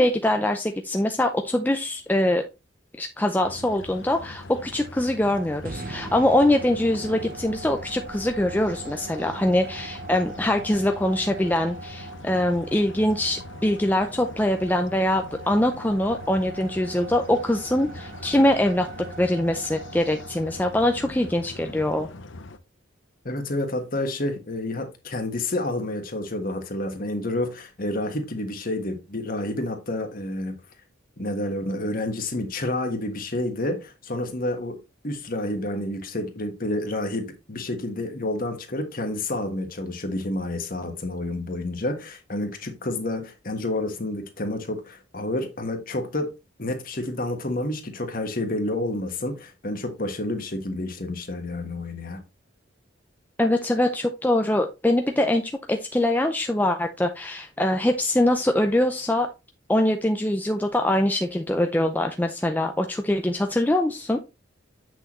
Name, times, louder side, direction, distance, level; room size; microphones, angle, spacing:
voice 1, 0.0-2.4 3.0-18.9 19.2-22.1 53.4-59.3 59.7-64.2, left 1 dB, 10° left, 0.4 m, -23 dB
sound 1, 3.4-22.6, left 2 dB, 65° left, 0.8 m, -42 dB
sound 2, 5.6-21.8, right 3 dB, 45° right, 0.9 m, -42 dB
voice 2, 23.2-30.6 31.2-34.8 35.0-46.3 46.6-52.2, left 1 dB, 45° left, 1.4 m, -29 dB
7.9 x 6.3 x 3.1 m
head